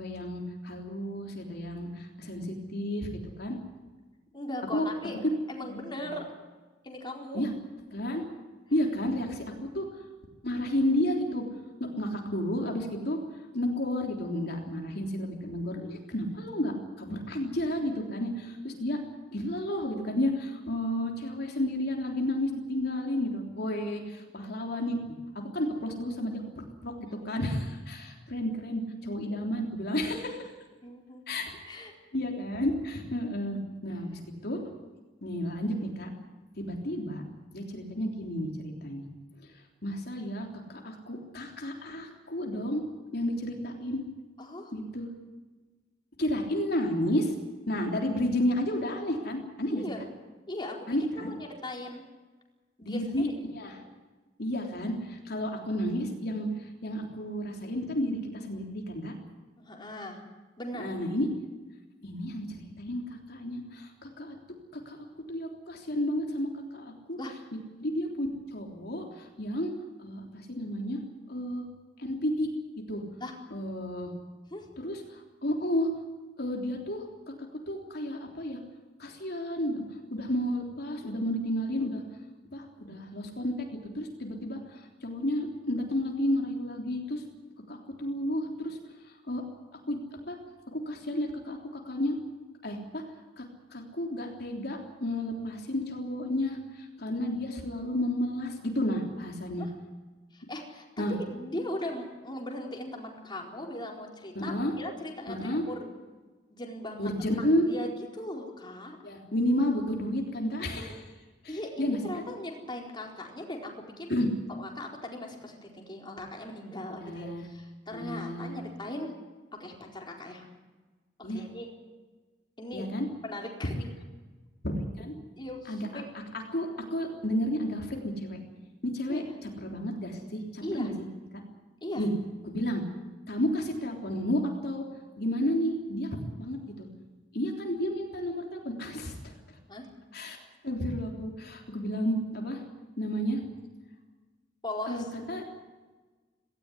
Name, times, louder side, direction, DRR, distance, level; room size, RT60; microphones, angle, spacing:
voice 1, 0.0-3.1 3.4-3.6 4.7-4.9 5.6-5.8 7.3-7.5 7.9-8.2 8.7-9.9 10.4-11.4 12.0-13.2 13.5-16.7 17.0-19.0 19.3-25.0 25.4-30.5 31.3-31.6 32.1-34.6 35.2-36.1 36.6-37.2 37.5-39.0 39.4-39.5 39.8-42.8 43.1-44.0 44.7-45.1 46.2-47.3 47.7-49.8 50.9-51.3 52.8-53.8 54.4-59.1 60.8-61.3 62.0-63.0 63.3-64.4 64.7-65.0 65.3-67.2 67.8-69.7 70.0-71.0 71.3-71.6 72.0-72.5 72.9-73.0 73.5-74.1 74.8-75.9 76.4-77.3 77.7-78.6 79.0-79.8 80.1-82.0 82.5-83.7 83.9-87.2 87.7-88.8 89.3-89.4 89.9-90.0 90.3-90.4 90.9-92.2 92.6-93.0 93.4-93.5 93.7-99.7 101.0-101.1 104.4-104.7 105.3-105.6 107.0-107.7 109.0-111.1 111.4-112.2 114.1-114.3 116.9-117.5 117.9-118.6 121.2-121.4 122.7-123.1 123.8-123.9 124.6-125.2 125.7-126.0 126.5-128.4 128.9-131.1 132.0-132.1 132.4-132.8 133.3-134.8 135.2-136.9 137.3-139.3 140.1-140.4 140.6-142.6 143.0-143.4 144.9-145.4, left 1 dB, 60° left, 1 dB, 3.5 m, -32 dB
voice 2, 4.3-5.2 5.5-6.3 6.8-7.4 27.1-27.2 30.8-31.2 31.7-31.9 44.4-44.7 49.7-50.0 50.5-50.9 51.1-52.0 52.8-53.0 59.6-60.2 60.6-60.9 67.2-67.3 73.2-73.3 74.5-74.7 99.6-99.7 100.3-105.9 106.5-107.1 107.7-109.0 111.5-114.1 114.6-119.1 119.5-120.5 121.2-121.7 122.6-122.9 123.2-123.7 125.4-126.1 129.1-129.3 130.6-130.9 131.8-132.0 139.7-139.9 144.6-145.1, left 1 dB, 25° left, 0 dB, 4.3 m, -39 dB
18.5 x 18.0 x 9.9 m, 1.2 s
head